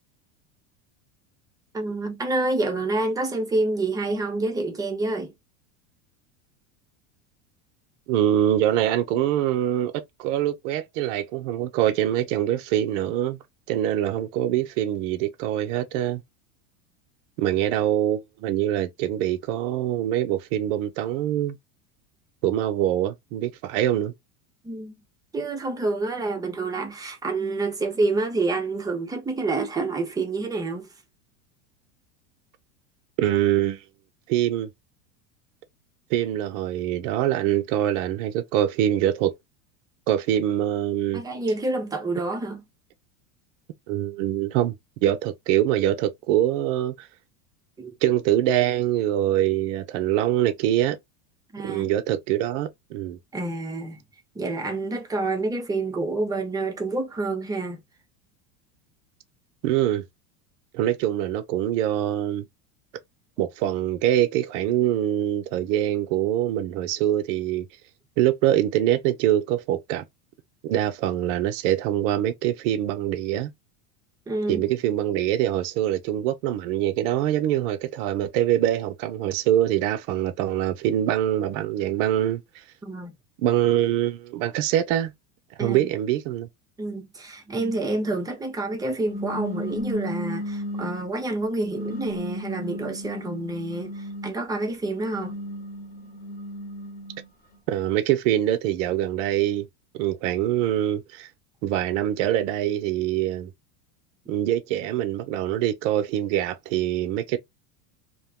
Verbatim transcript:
Ờ, anh ơi, dạo gần đây anh có xem phim gì hay không, giới thiệu cho em với. Ừ, dạo này anh cũng ít có lướt web, với lại cũng không có coi trên mấy trang web phim nữa, cho nên là không có biết phim gì để coi hết á. Mà nghe đâu hình như là chuẩn bị có mấy bộ phim bom tấn của Marvel á, không biết phải không nữa. Ừ. Chứ thông thường á là bình thường là anh xem phim á thì anh thường thích mấy cái loại thể loại phim như thế nào? Ừ, phim phim là hồi đó là anh coi là anh hay có coi phim võ thuật, coi phim ờ, Mấy cái như Thiếu Lâm Tự đó hả? ừ, không, võ thuật kiểu mà võ thuật của Chân Tử Đan rồi Thành Long này kia á. Ừ, À, võ thuật kiểu đó. Ừ. à, vậy là anh thích coi mấy cái phim của bên ờ, Trung Quốc hơn ha. Ừ. Nói chung là nó cũng do một phần cái cái khoảng thời gian của mình hồi xưa thì cái lúc đó internet nó chưa có phổ cập, đa phần là nó sẽ thông qua mấy cái phim băng đĩa. Thì Ừ. mấy cái phim băng đĩa thì hồi xưa là Trung Quốc nó mạnh về cái đó, giống như hồi cái thời mà tê vê bê Hồng Kông hồi xưa thì đa phần là toàn là phim băng, mà băng dạng băng Ờ, băng băng cassette á. Không à, biết em biết không. ừ. Em thì em thường thích mấy coi mấy cái phim của Âu Mỹ như là ờ, Quá nhanh quá nguy hiểm nè, hay là Biệt đội siêu anh hùng nè. Anh có coi mấy cái phim đó không? À, mấy cái phim đó thì dạo gần đây, ừ, khoảng vài năm trở lại đây thì ừ, giới trẻ mình bắt đầu nó đi coi phim rạp, thì mấy cái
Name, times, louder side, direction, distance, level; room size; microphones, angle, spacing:
voice 1, 1.7-5.3 24.6-24.9 25.3-30.9 41.1-42.6 47.8-47.9 51.5-52.0 53.3-54.0 54.4-57.8 74.3-74.6 82.8-83.1 85.6-85.9 86.8-93.9 94.2-95.4, right 2 dB, 10° right, 0.6 m, -28 dB
voice 2, 8.1-13.4 13.7-16.2 17.4-21.6 22.4-24.1 33.2-33.8 34.3-34.7 36.1-39.3 40.1-41.2 43.9-44.7 45.0-47.1 48.0-51.0 51.6-53.2 59.6-60.0 60.7-62.4 63.4-67.7 68.2-70.0 70.6-73.5 74.5-82.4 83.4-85.1 85.6-86.5 97.7-99.7 99.9-101.3 101.6-103.5 104.3-107.4, right 12 dB, 65° right, 0.6 m, -24 dB
sound 1, 89.1-91.1 91.7-94.4 95.0-97.3, equal, 20° left, 1.0 m, -34 dB
2.5 x 2.1 x 3.5 m
supercardioid pair, 135°, 41 cm